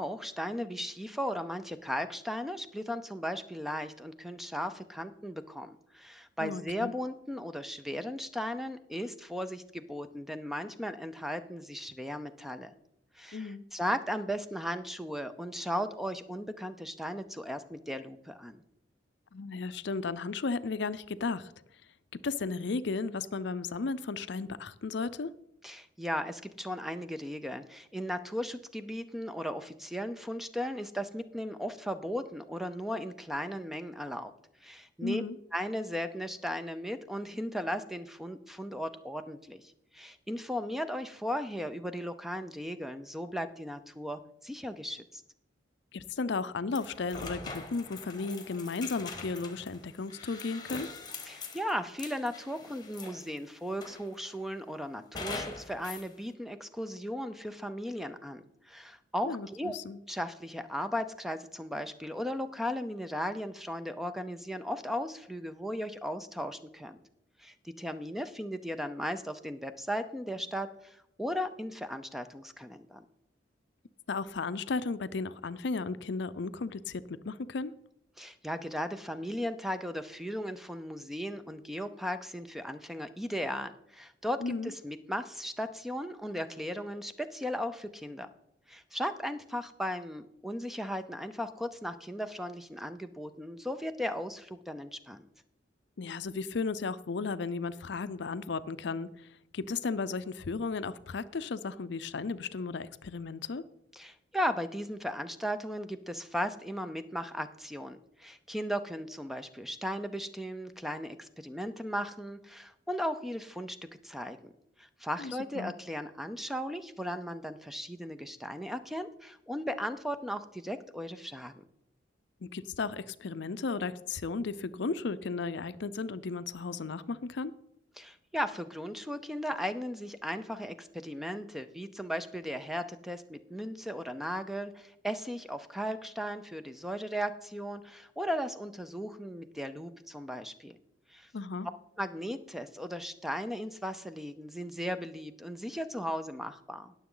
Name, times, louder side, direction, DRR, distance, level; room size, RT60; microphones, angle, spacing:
voice 1, 0.0-12.7 13.2-18.6 25.6-34.3 34.6-35.2 35.5-45.2 51.3-59.7 60.1-67.0 67.4-73.1 78.2-88.3 88.7-95.3 103.9-113.8 114.0-114.5 114.8-121.6 128.0-140.8 141.1-141.3 142.0-146.9, equal, ahead, 10 dB, 0.5 m, -36 dB
voice 2, 6.4-6.9 13.3-13.6 19.3-21.5 22.1-25.3 35.0-35.4 45.9-50.9 59.2-60.0 74.1-77.7 84.4-84.7 96.0-103.6 115.2-115.7 122.4-127.5 141.3-141.7, left 4 dB, 65° left, 15 dB, 0.5 m, -35 dB
sound 1, 46.7-53.4 53.8-54.4 55.1-56.1, left 3 dB, 20° left, 1.2 m, -43 dB
19.0 x 7.1 x 3.8 m, 0.80 s
head